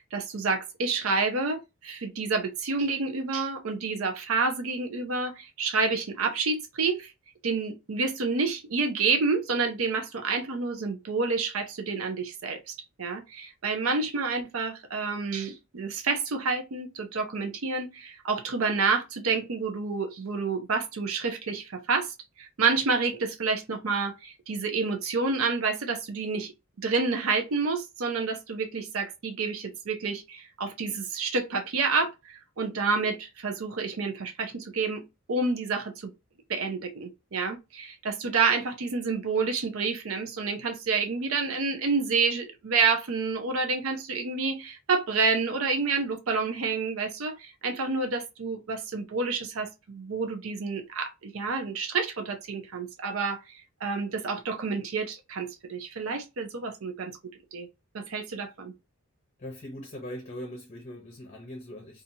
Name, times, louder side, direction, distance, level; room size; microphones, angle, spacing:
voice 1, 0.0-7.1 7.4-26.5 26.8-36.1 36.5-53.4 53.8-57.1 57.5-57.7 57.9-58.7, right 4 dB, 70° right, 0.5 m, -29 dB
voice 2, 59.4-62.0, equal, 35° left, 0.7 m, -40 dB
2.7 x 2.4 x 2.7 m
head